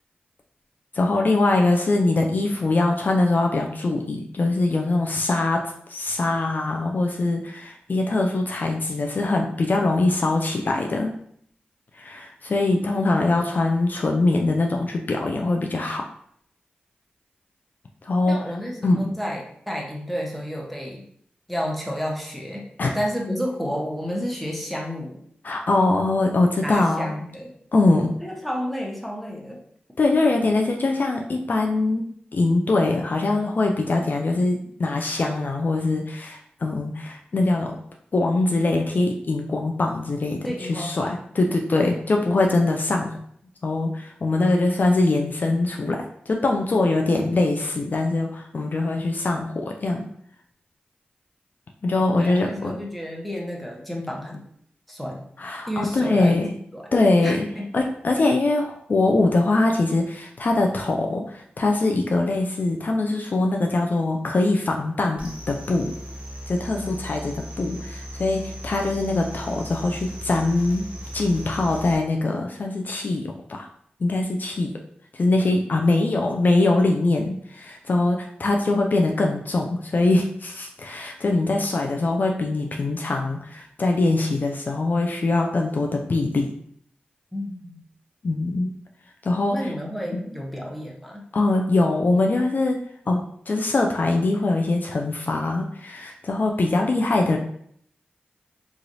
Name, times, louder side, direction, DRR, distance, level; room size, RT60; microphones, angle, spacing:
voice 1, 0.9-5.6 5.9-11.1 11.9-16.0 18.0-18.6 18.8-19.1 22.8-23.0 25.4-27.0 27.7-28.1 30.0-37.8 38.1-43.1 43.6-50.1 51.8-52.8 55.4-56.5 56.9-57.5 57.7-65.9 66.5-73.7 74.0-74.7 75.1-86.5 88.2-88.7 89.2-89.6 90.1-90.2 91.3-97.4, left 2 dB, 55° left, 2 dB, 0.4 m, -22 dB
voice 2, 18.3-21.0 21.5-22.7 22.9-25.2 26.6-27.5 28.2-29.6 40.4-41.2 42.1-42.2 52.2-54.5 54.9-55.2 55.7-56.5 56.7-56.9 57.2-57.7 66.8-67.0 87.3-87.8 89.5-91.2, equal, ahead, -1 dB, 0.9 m, -31 dB
sound 1, 65.2-72.0, equal, 40° right, 1.0 m, -37 dB
3.2 x 2.4 x 2.6 m, 0.66 s
cardioid pair, 45°, 4 cm